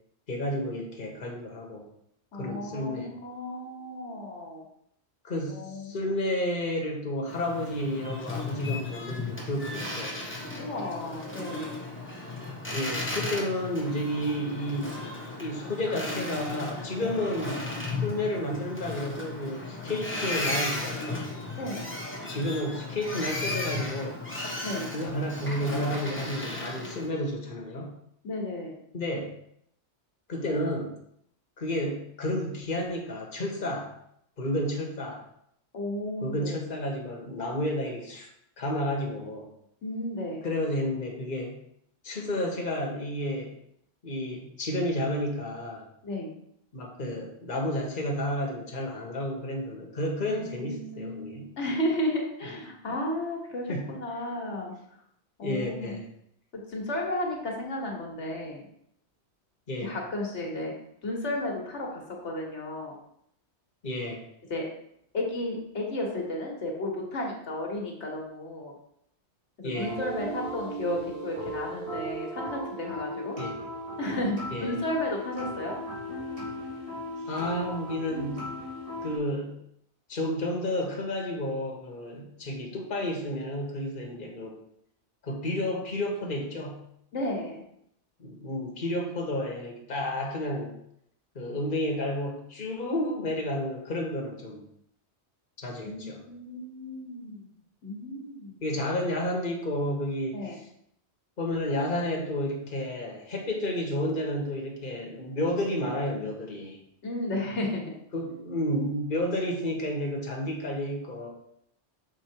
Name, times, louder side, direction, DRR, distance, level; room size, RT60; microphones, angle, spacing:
voice 1, 0.3-1.8 2.3-3.1 5.2-10.2 12.7-15.0 15.4-17.7 18.0-21.3 22.3-24.2 24.9-28.0 28.9-29.3 30.3-30.9 31.6-33.9 34.4-35.2 36.2-38.3 38.6-39.5 40.4-41.6 42.0-43.5 44.0-45.8 46.7-51.5 53.7-53.9 55.4-56.0 59.7-60.0 63.8-64.2 69.6-70.0 73.4-73.6 74.5-74.8 77.3-78.5 79.0-79.6 80.1-84.5 85.2-86.8 88.2-90.8 91.3-94.6 95.6-96.2 98.6-100.6 101.4-106.8 108.1-111.3, left 1 dB, 50° left, 0 dB, 1.4 m, -31 dB
voice 2, 2.3-4.6 5.5-5.9 10.6-11.8 17.0-17.1 21.6-21.8 24.6-24.9 28.2-28.8 35.7-36.6 39.8-40.4 46.0-46.4 50.2-54.7 55.4-56.0 56.5-58.7 59.8-60.7 61.0-62.9 64.5-64.6 65.1-68.7 69.6-73.4 74.0-75.8 87.1-87.6 95.8-97.5 97.8-98.6 100.3-100.6 107.0-107.9, left 1 dB, 85° left, -1 dB, 1.6 m, -33 dB
Boat Water vehicle, 7.2-27.1, left 2 dB, 10° left, 1.2 m, -35 dB
sound 1, 69.7-79.2, equal, 30° right, 2.4 m, -36 dB
6.5 x 4.4 x 4.5 m, 0.72 s
omnidirectional pair, 1.2 m